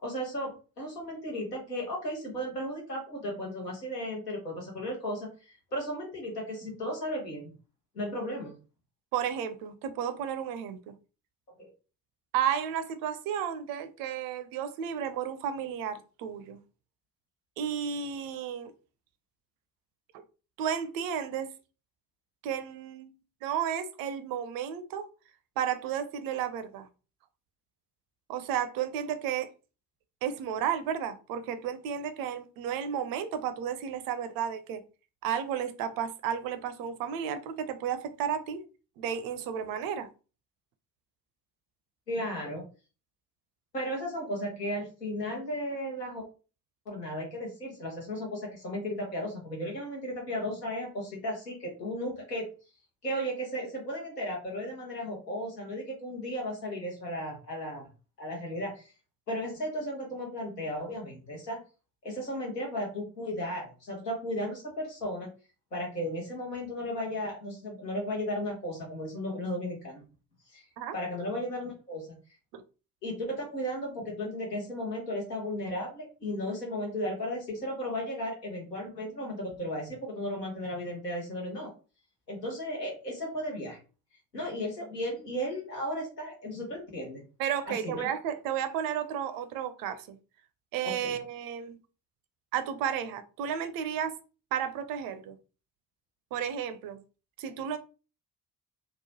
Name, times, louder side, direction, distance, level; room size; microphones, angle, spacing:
voice 1, 0.0-5.3 5.7-7.5 7.9-8.6 11.6-11.7 42.1-42.6 43.7-46.2 46.9-52.5 53.0-57.9 58.2-58.8 59.3-61.6 62.0-65.3 65.7-70.0 70.5-70.6 70.9-72.2 73.0-81.7 82.3-83.8 84.3-87.2 87.7-88.1 90.8-91.2, equal, 85° left, 1.0 m, -35 dB
voice 2, 9.1-10.9 12.3-16.6 17.6-18.7 20.1-20.2 20.6-21.5 22.4-23.1 23.4-25.1 25.6-26.9 28.3-29.5 30.2-34.8 35.2-38.6 39.0-40.1 70.8-70.9 72.5-72.6 87.4-90.2 90.7-91.8 92.5-94.2 94.5-95.4 96.3-97.0 97.4-97.8, right 8 dB, 50° right, 0.5 m, -33 dB
2.9 x 2.1 x 2.8 m
figure-of-eight pair, 45°, 47 cm